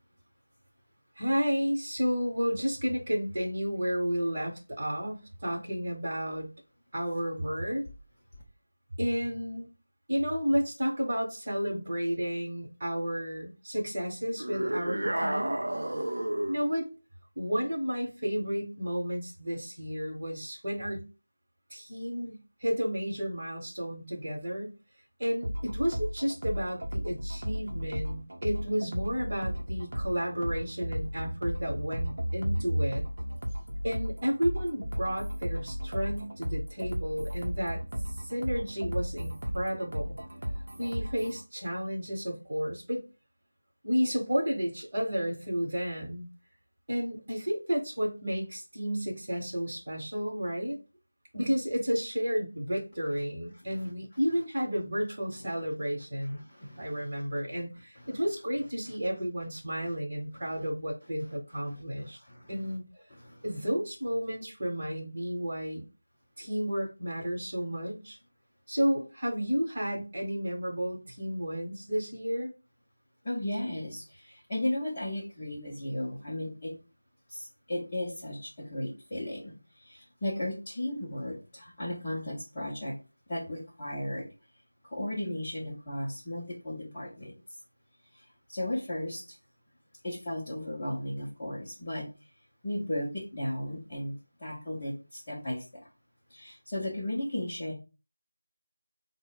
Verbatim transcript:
Hi, so we're just going to continue where we left off, talking about our work. And, you know, let's talk about celebrating our successes with our team. You know what? One of my favorite moments this year was when our team hit a major milestone together. And it wasn't just about the achievement, it was more about the collaboration and effort that went into it. And everyone brought their strength to the table, and that synergy was incredible. We faced challenges, of course, but we supported each other through them. And I think that's what makes team success so special, right? Because it's a shared victory. And we even had a virtual celebration, if I remember. And it was great to see everyone smiling and proud of what we've accomplished. And those moments remind me why teamwork matters so much. So, have you had any memorable team wins this year? Oh yes, and you know what? I agree with you. I mean, it's it is such a great feeling. Like our team worked on a complex project that required coordination across multiple departments. So at first, it felt overwhelming, of course, but we broke it down and tackled it step by step. So the communication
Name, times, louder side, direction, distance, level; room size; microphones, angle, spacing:
voice 1, 1.2-6.5 6.9-7.8 9.0-9.7 10.1-15.9 16.5-16.9 17.3-21.0 21.7-24.7 25.2-33.0 33.8-37.8 38.2-40.2 40.8-43.0 43.8-46.3 46.9-50.8 51.3-62.2 62.5-62.8 63.4-65.8 66.4-68.2 68.7-72.5, equal, 25° right, 1.1 m, -32 dB
sound 1, 14.4-16.7, right 1 dB, 80° right, 0.3 m, -31 dB
sound 2, 25.4-41.4, equal, 55° right, 0.7 m, -34 dB
voice 2, 56.3-57.1 57.9-58.2 59.8-59.9 60.5-60.6 61.7-62.5 63.1-63.4 73.2-76.8 77.3-83.0 83.3-84.3 84.8-87.4 88.1-89.4 90.0-92.1 92.6-94.1 94.4-95.9 96.3-97.7, left 1 dB, 15° left, 0.7 m, -35 dB
4.0 x 2.1 x 3.9 m
figure-of-eight pair, 175°, 0 cm